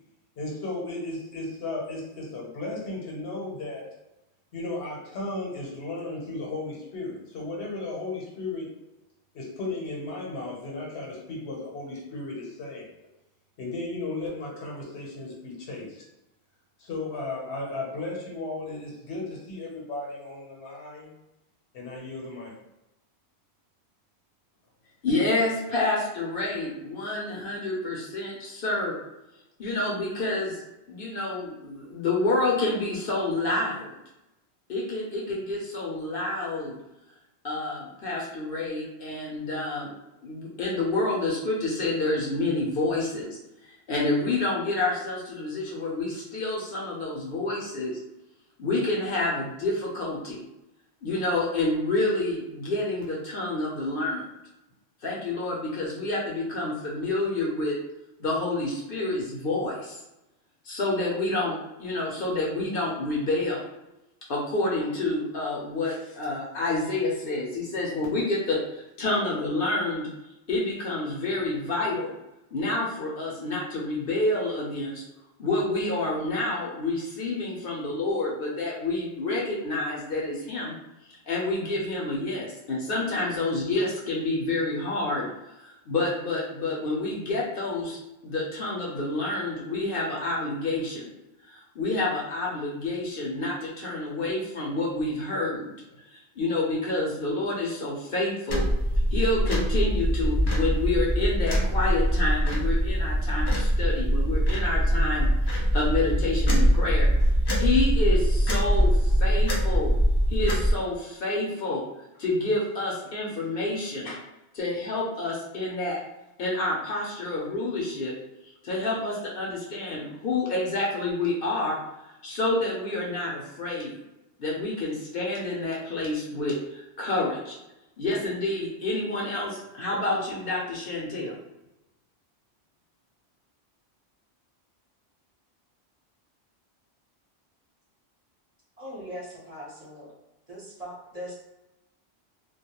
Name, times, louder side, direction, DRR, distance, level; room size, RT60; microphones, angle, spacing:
voice 1, 0.4-3.8 4.5-8.7 9.3-12.9 13.6-16.1 16.8-21.1 21.7-22.5, left 2 dB, 80° left, -3 dB, 1.1 m, -35 dB
voice 2, 25.0-28.9 29.6-30.6 30.9-34.0 34.7-36.8 37.4-39.9 40.2-43.3 43.6-48.0 48.6-50.4 51.0-54.3 55.0-57.8 58.2-60.0 60.6-63.7 64.3-70.1 70.5-72.1 72.5-75.0 75.4-80.8 81.1-85.3 85.6-88.0 88.2-91.1 91.5-95.7 96.1-98.6 99.1-107.1 107.6-109.9 110.3-111.8 112.2-114.2 114.5-116.0 116.4-118.1 118.6-121.8 122.2-124.0 124.4-127.5 128.0-131.4, left 2 dB, 60° left, -3 dB, 0.7 m, -28 dB
sound 1, 98.5-110.7, equal, 40° left, 0.3 m, -23 dB
voice 3, 138.8-140.1 140.5-141.3, equal, 35° right, -7 dB, 0.9 m, -40 dB
2.3 x 2.1 x 2.8 m, 0.94 s
omnidirectional pair, 1.1 m